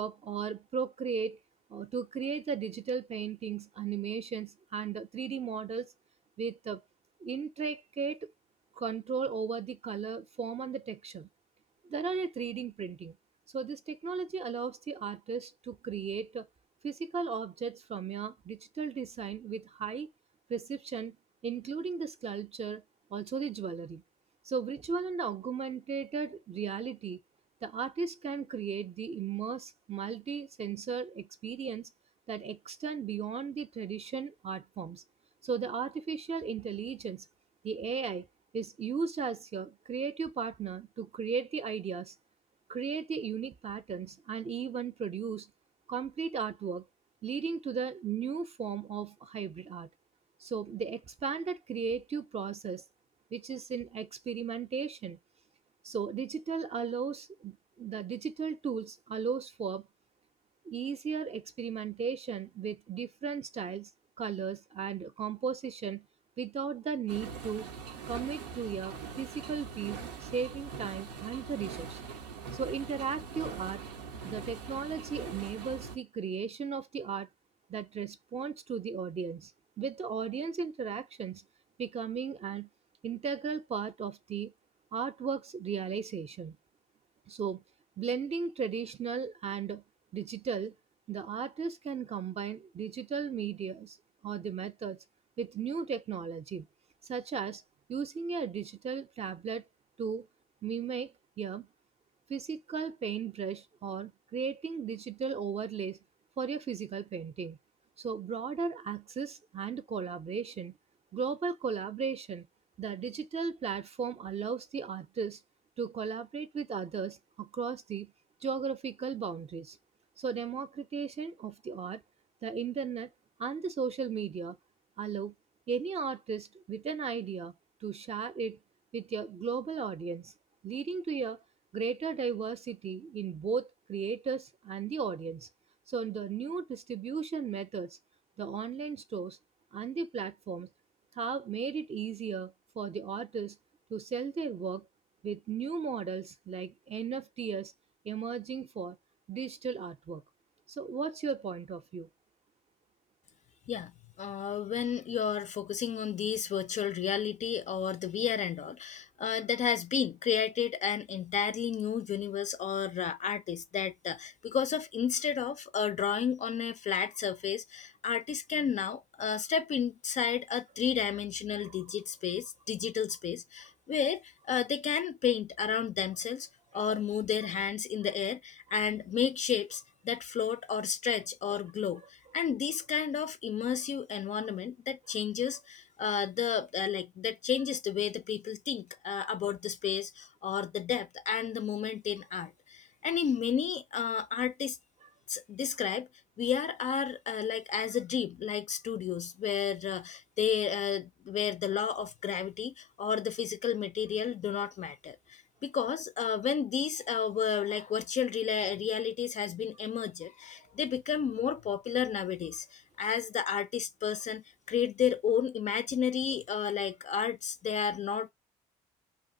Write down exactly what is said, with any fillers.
or Procreate uh, to create the digital paintings, animations, and three D models with uh, intricate control over the color, form, and the texture. There are a three D printing. So this technology allows the artist to create uh, physical objects from a digital design with high precision, including the sculpture, also the jewelry. So virtual and augmented reality, the artist can create the immersive multi-sensor experience that extend beyond the traditional art forms. So the artificial intelligence, the A I, is used as a creative partner to create the ideas, create the unique patterns, and even produce complete artwork, leading to the new form of hybrid art. So the expanded creative process, which is in experimentation, so digital allows the digital tools allows for easier experimentation with different styles, colors, and composition without the need to commit to a physical piece, saving time and the resource. So, interactive art, the technology enables the creation of the art that responds to the audience, with the audience interactions becoming an integral part of the artwork's realization. So, blending traditional and digital, the artist can combine digital medias or the methods with new technology, such as using a digital tablet to mimic a physical paintbrush or creating digital overlays for a physical painting. So, broader access and collaboration, global collaboration, the digital platform allows the artist to collaborate with others across the geographical boundaries. So, democratization of the art, the internet, and the social media allow any artist with an idea to share it with a global audience, leading to a greater diversity in both creators and the audience. So, the new distribution methods, the online stores, and the platforms have made it easier for the artists to sell their work with new models like N F Ts emerging for digital artwork. So, what's your point of view? Yeah, uh, when you're focusing on these virtual reality or the V R and all, uh, that has been created an entirely new universe or uh, artist that uh, because of instead of uh, drawing on a flat surface, artists can now uh, step inside a three-dimensional digit space, digital space, where uh, they can paint around themselves or move their hands in the air and make shapes that float or stretch or glow, and this kind of immersive environment that changes uh, the uh, like that changes the way the people think uh, about the space or the depth and the moment in art. And in many uh, artists describe V R are uh, like as a dream like studios where uh, they uh, where the law of gravity or the physical material do not matter, because uh, when these uh, were like virtual rela- realities has been emerged, they become more popular nowadays as the artist person create their own imaginary uh, like arts. They are not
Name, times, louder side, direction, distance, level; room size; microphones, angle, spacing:
voice 1, 0.0-1.4 1.7-5.9 6.4-6.8 7.2-8.2 8.8-11.3 11.8-13.1 13.5-16.5 16.8-20.1 20.5-21.2 21.4-22.8 23.1-24.0 24.5-27.2 27.6-31.9 32.3-35.0 35.4-37.2 37.6-38.2 38.5-42.1 42.7-45.5 45.9-46.9 47.2-49.9 50.4-52.8 53.3-55.2 55.8-59.8 60.7-63.9 64.2-66.1 66.4-67.7 68.1-72.0 72.5-73.8 74.2-77.3 77.7-79.5 79.8-81.4 81.8-82.7 83.0-84.5 84.9-86.6 87.3-87.6 88.0-89.8 90.1-90.7 91.1-94.0 94.2-95.0 95.4-96.6 97.1-97.6 97.9-99.6 100.0-100.3 100.6-101.1 101.4-101.7 102.3-106.0 106.4-107.6 108.0-110.8 111.1-112.4 112.8-115.4 115.8-118.1 118.4-119.8 120.2-122.0 122.4-123.1 123.4-124.6 125.0-125.3 125.7-127.5 127.8-128.6 128.9-130.3 130.6-131.4 131.7-135.5 135.9-138.0 138.4-139.4 139.7-140.7 141.2-143.6 143.9-144.9 145.2-147.7 148.0-149.0 149.3-150.2 150.7-152.1 171.6-171.7 176.7-176.9 177.4-177.5 189.2-189.3, right 6 dB, 30° right, 0.5 m, -36 dB
sound 1, 67.1-76.0, right 5 dB, 85° right, 0.5 m, -42 dB
voice 2, 154.2-176.5 176.7-194.8 195.3-196.1 196.4-218.3, left 8 dB, 35° left, 0.4 m, -32 dB
2.6 x 2.4 x 3.6 m
hypercardioid pair, 50°, 20 cm